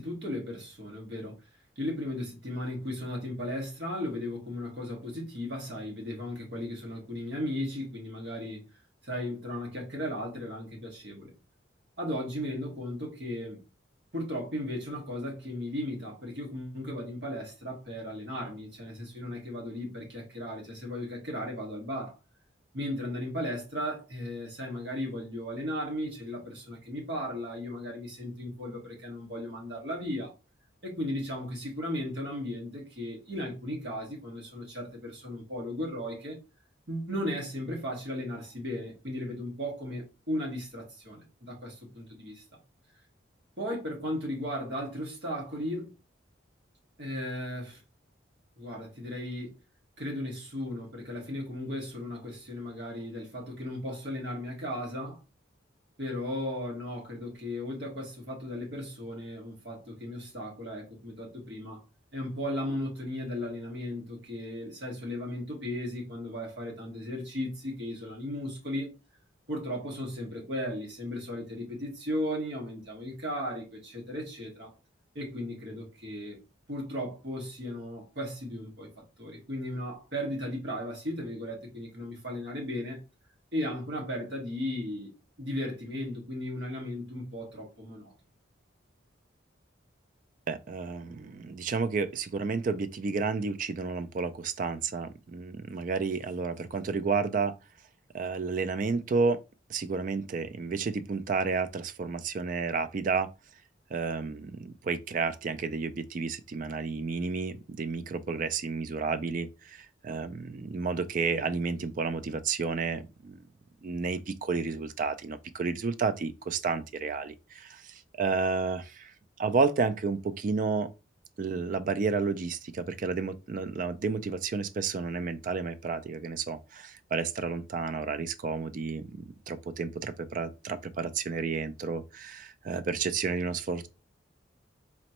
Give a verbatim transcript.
Tutto le persone, ovvero io le prime due settimane in cui sono andato in palestra lo vedevo come una cosa positiva, sai, vedevo anche quelli che sono alcuni miei amici, quindi magari, sai, tra una chiacchiera e l'altra era anche piacevole. Ad oggi mi rendo conto che purtroppo invece è una cosa che mi limita, perché io comunque vado in palestra per allenarmi, cioè nel senso io non è che vado lì per chiacchierare, cioè se voglio chiacchierare vado al bar. Mentre andare in palestra, eh, sai, magari voglio allenarmi, c'è lì la persona che mi parla, io magari mi sento in colpa perché non voglio mandarla via. E quindi diciamo che sicuramente è un ambiente che in alcuni casi, quando sono certe persone un po' logorroiche, non è sempre facile allenarsi bene, quindi le vedo un po' come una distrazione da questo punto di vista. Poi per quanto riguarda altri ostacoli, eh, guarda, ti direi credo nessuno, perché alla fine comunque è solo una questione magari del fatto che non posso allenarmi a casa, però no, credo che oltre a questo fatto delle persone, un fatto che mi ostacola, ecco, come ti ho detto prima, è un po' la monotonia dell'allenamento, che sai, il sollevamento pesi, quando vai a fare tanti esercizi che isolano i muscoli, purtroppo sono sempre quelli, sempre solite ripetizioni, aumentiamo il carico, eccetera, eccetera, e quindi credo che purtroppo siano questi due un po' i fattori. Quindi una perdita di privacy, tra virgolette, quindi che non mi fa allenare bene, e anche una perdita di divertimento, quindi un allenamento un po' troppo monotono. Eh, ehm, diciamo che sicuramente obiettivi grandi uccidono un po' la costanza. Mm, magari allora per quanto riguarda eh, l'allenamento, sicuramente invece di puntare a trasformazione rapida, ehm, puoi crearti anche degli obiettivi settimanali minimi, dei micro progressi misurabili, ehm, in modo che alimenti un po' la motivazione nei piccoli risultati, no? Piccoli risultati costanti e reali. Eh, a volte anche un pochino l- la barriera logistica, perché la, demo- la- la demotivazione spesso non è mentale ma è pratica, che ne so, palestra lontana, orari scomodi, mh, troppo tempo tra, prepara- tra preparazione e rientro, eh, percezione di uno sforzo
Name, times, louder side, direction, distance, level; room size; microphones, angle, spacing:
voice 1, 0.0-1.4 1.8-8.7 9.0-11.3 12.0-13.6 14.1-22.2 22.7-30.3 30.8-36.4 36.9-42.4 43.6-46.0 47.0-47.8 48.6-49.6 50.0-55.2 56.0-61.8 62.1-68.9 69.5-74.7 75.2-76.4 76.7-78.9 79.2-83.0 83.5-85.1 85.4-88.1, left 1 dB, 60° right, 1.6 m, -36 dB
voice 2, 90.5-97.5 98.1-99.4 99.7-103.3 103.9-113.4 113.8-119.1 119.4-120.9 121.4-129.0 129.5-133.9, right 4 dB, 40° right, 0.3 m, -31 dB
4.3 x 3.0 x 2.9 m
head